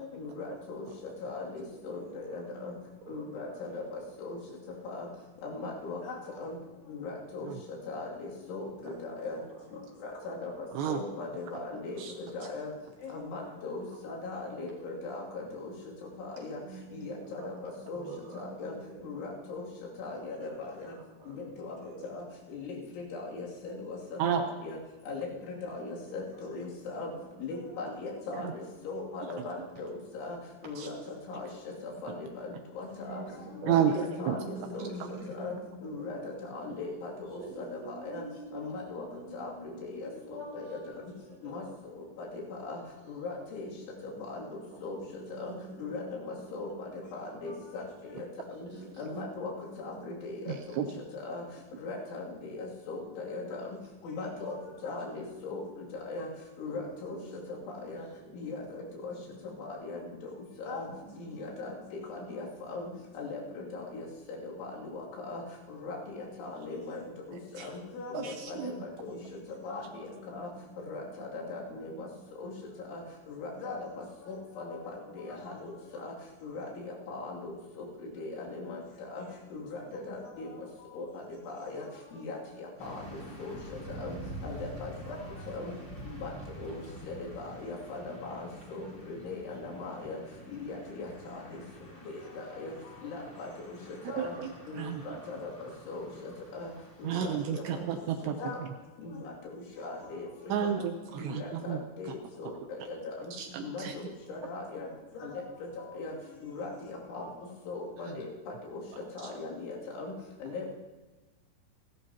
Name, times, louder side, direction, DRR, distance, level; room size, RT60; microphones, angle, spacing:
voice 1, 0.1-0.9 1.2-2.7 3.1-4.4 4.8-5.1 5.4-6.5 6.9-7.5 7.9-9.4 10.0-10.5 10.9-12.7 13.0-15.7 16.2-16.6 16.9-18.1 18.3-18.7 19.0-19.6 20.0-20.7 21.3-21.8 22.0-22.2 22.5-22.8 23.1-24.3 24.6-24.8 25.1-25.2 25.5-27.1 27.4-30.4 30.6-30.9 31.3-31.5 32.0-32.5 32.8-33.2 33.6-34.9 35.4-35.5 35.8-36.2 36.5-37.4 38.0-38.2 38.5-39.0 39.3-40.8 41.4-41.6 42.2-42.8 43.1-43.7 44.3-45.0 45.4-45.5 45.8-46.0 46.5-46.9 47.2-47.8 48.1-48.3 48.5-48.7 49.0-49.5 49.8-50.5 51.2-51.4 51.8-53.8 54.0-54.5 54.8-55.6 56.1-56.3 56.6-57.2 57.9-58.0 58.3-59.1 59.6-60.0 60.6-60.9 61.2-62.0 62.3-62.9 63.2-63.4 63.7-64.1 64.4-65.4 65.8-67.0 67.3-68.7 69.0-69.2 69.6-70.1 70.3-70.5 70.9-72.1 72.4-72.5 72.9-73.0 73.4-74.7 75.1-75.7 76.0-76.1 76.4-77.5 78.2-78.8 79.1-79.2 79.5-80.5 81.0-81.1 81.5-81.8 82.1-83.0 83.4-83.6 84.0-84.2 84.4-84.9 85.5-85.7 86.2-86.3 86.6-86.8 87.1-87.2 87.6-90.2 90.5-91.1 91.5-91.6 92.1-92.7 93.0-93.5 94.1-94.4 94.7-96.7 97.0-97.6 98.4-98.6 99.0-99.2 99.8-100.3 101.2-102.5 102.9-103.3 103.6-103.9 104.3-104.9 105.2-105.3 105.9-106.1 106.4-106.7 107.1-107.3 107.7-108.3 108.7-108.8 109.2-110.1 110.4-110.7, left 3 dB, 75° left, -4 dB, 5.1 m, -39 dB
voice 2, 1.3-3.8 4.6-4.9 5.2-5.3 5.7-5.8 6.0-6.1 8.5-10.6 11.0-12.8 16.4-19.1 20.3-22.1 25.3-29.7 31.0-31.1 32.8-36.3 37.3-42.5 43.6-47.6 48.6-50.3 54.3-55.6 56.6-58.5 59.3-59.6 60.8-63.5 69.1-72.2 88.0-91.1, right 2 dB, 45° right, -1 dB, 4.6 m, -49 dB
voice 3, 10.7-11.0 12.0-12.1 12.4-12.5 24.2-24.5 28.3-28.5 29.2-29.7 30.8-30.9 33.7-34.4 35.0-35.1 48.1-48.2 50.5-50.9 67.3-67.7 68.1-68.7 94.0-95.2 97.0-98.7 100.5-102.2 102.8-102.9 103.3-104.1 108.0-108.2 109.2-109.3 110.5-110.6, right 8 dB, 80° right, 6 dB, 2.7 m, -32 dB
sound 1, 82.8-98.6 98.9-99.1, equal, 10° left, 4.6 m, -47 dB
29.5 x 12.0 x 2.9 m, 1.2 s
omnidirectional pair, 5.5 m